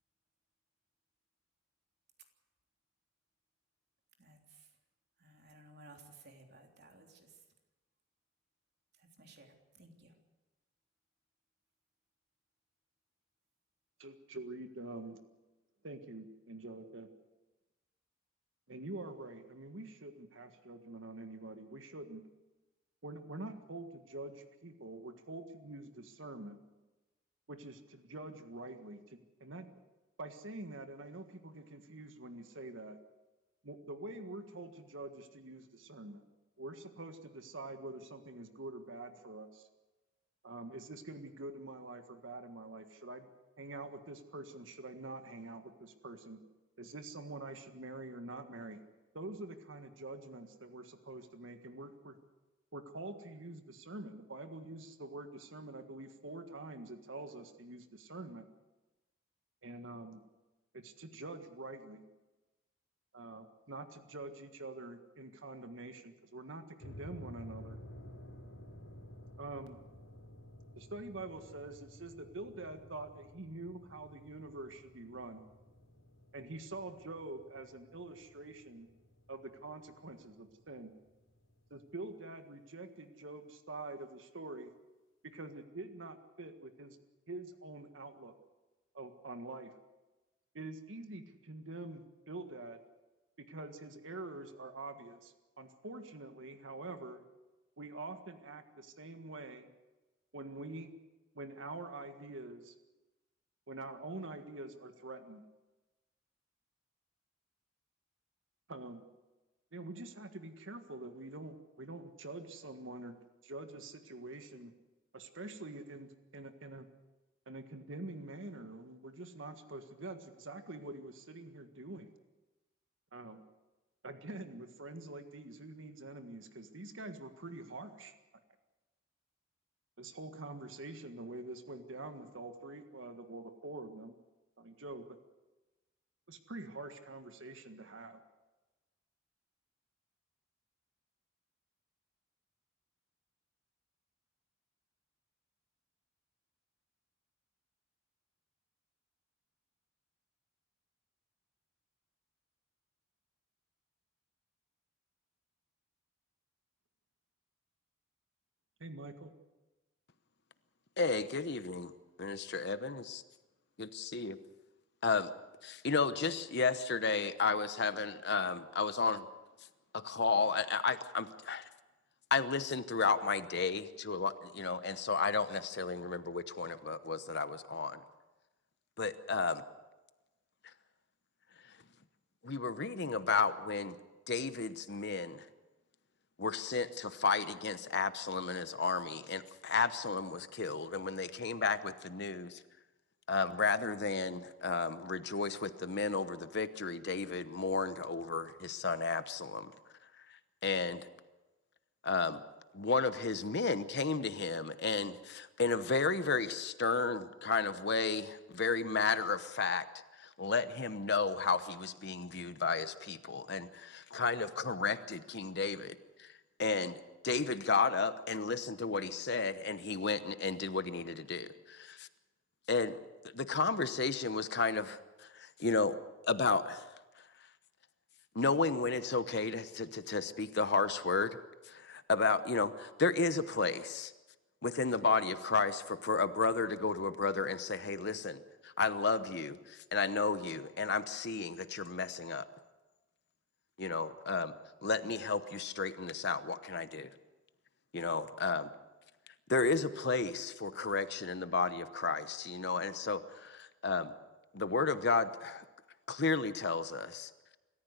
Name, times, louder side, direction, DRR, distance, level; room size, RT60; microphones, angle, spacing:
voice 1, 5.2-7.3 9.2-10.1, right 2 dB, 55° right, 3 dB, 3.4 m, -57 dB
voice 2, 14.0-15.2 15.8-17.1 18.7-22.2 23.0-26.6 27.5-29.7 30.2-33.0 33.6-36.2 36.6-39.7 40.4-43.3 43.6-46.4 46.8-48.8 49.1-52.2 52.7-58.5 59.6-60.2 60.7-62.0 63.1-67.8 69.4-69.8 70.7-75.4 76.3-78.9 79.3-80.9 81.7-84.7 85.2-87.0 87.3-88.3 88.9-89.7 90.5-92.8 93.4-97.2 97.8-99.7 100.3-100.9 101.3-102.7 103.7-105.4 108.7-109.1 109.7-114.7 115.1-116.9 117.5-122.1 123.1-123.4 124.0-128.1 130.0-134.2 134.6-135.2 136.3-138.2 158.8-159.3, right 2 dB, 75° right, 8 dB, 1.7 m, -46 dB
sound 1, 66.8-82.0, left 1 dB, 85° left, 3.6 m, -54 dB
voice 3, 161.0-161.9 162.2-163.2 163.8-164.4 165.0-165.3 165.6-169.3 169.9-171.6 172.3-178.0 179.0-179.6 182.4-184.0 184.3-185.4 186.4-192.6 193.3-199.7 200.6-201.1 202.0-202.4 202.7-209.8 210.2-216.3 216.6-217.0 217.2-222.1 222.7-223.0 223.3-226.0 226.3-226.9 228.3-231.4 231.7-234.1 234.6-242.4 243.8-244.5 244.8-247.1 247.9-248.7 249.5-254.1 254.5-255.6 256.1-257.6, left 4 dB, 60° left, 13 dB, 1.0 m, -32 dB
27.0 x 14.5 x 8.2 m, 1.1 s
head